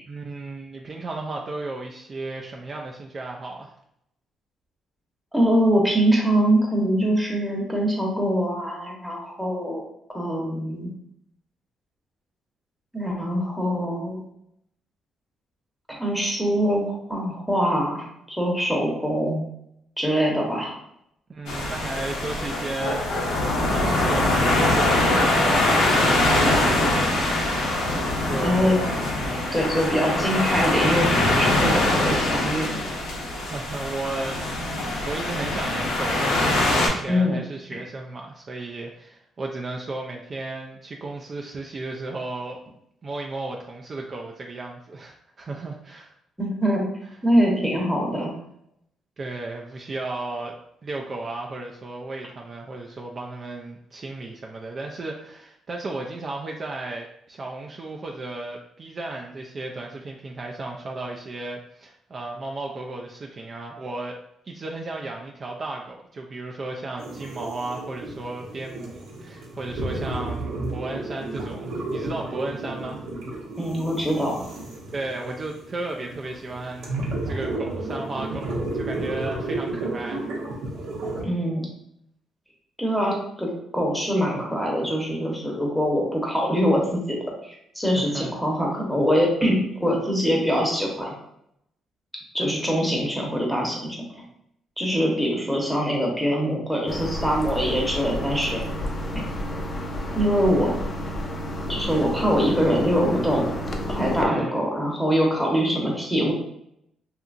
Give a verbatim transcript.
嗯，你平常的话都有一些什么样的兴趣爱好啊？呃，我平常可能就是跟小狗玩，然后，嗯，然后看书、画画、做手工之类的吧。嗯，那还都是一些挺适合平时做的事情。就 嗯，对，就比较静态的，因为平时跟狗不会相遇。我我一直很想养狗，但是目前还嗯是学生嘛，所以我只能说每天去公司实习的时候摸一摸我同事的狗这个样子。嗯，那也挺好的。对，不需要遛狗啊，或者说喂它们，或者说帮它们清理什么的。但是，但是我经常会在小红书或者 B 站这些短视频平台上刷到一些呃猫猫狗狗的视频啊。我一直很想养一条大狗，就比如说像金毛啊，或者说边牧，或者说像伯恩山这种。你知道伯恩山吗？嗯，我知道。对，我就特别特别喜欢这个狗，三花狗，就感觉非常可爱。嗯，对啊，狗狗是蛮可爱的，就是就是，如果我不考虑我自己的现实情况的话，可能我也我自己也比较喜欢，就是中型犬或者大型犬，就是比如说像那个边牧或者是萨摩耶之类的，但是因为我就是我怕我一个人遛不动太大的狗，然后又考虑什么体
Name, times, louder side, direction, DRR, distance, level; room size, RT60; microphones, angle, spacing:
voice 1, 0.1-3.7 21.3-23.4 23.7-26.7 28.2-28.8 29.2-29.5 33.5-34.7 35.0-42.6 43.0-46.1 47.0-47.2 49.2-50.5 50.8-73.0 74.9-77.0 77.2-80.2 87.8-88.3 104.2-104.6, right 2 dB, 40° right, 0 dB, 0.3 m, -34 dB
voice 2, 5.3-9.8 10.1-10.9 12.9-14.2 15.9-19.5 20.0-20.8 28.4-28.8 29.5-33.0 37.1-37.4 46.4-46.8 47.2-48.3 73.6-74.4 81.2-81.7 82.8-86.8 87.1-87.2 87.4-91.1 92.3-94.2 94.8-98.6 99.1-99.3 100.1-100.7 101.7-103.5 103.9-106.3, equal, ahead, -2 dB, 0.8 m, -23 dB
sound 1, 21.5-36.9, left 1 dB, 90° left, 0.7 m, -23 dB
sound 2, 67.0-81.2, right 2 dB, 85° right, 0.7 m, -32 dB
sound 3, 96.9-104.3, equal, 35° left, 0.4 m, -30 dB
2.8 x 2.4 x 2.4 m, 0.75 s
cardioid pair, 90°, 0 cm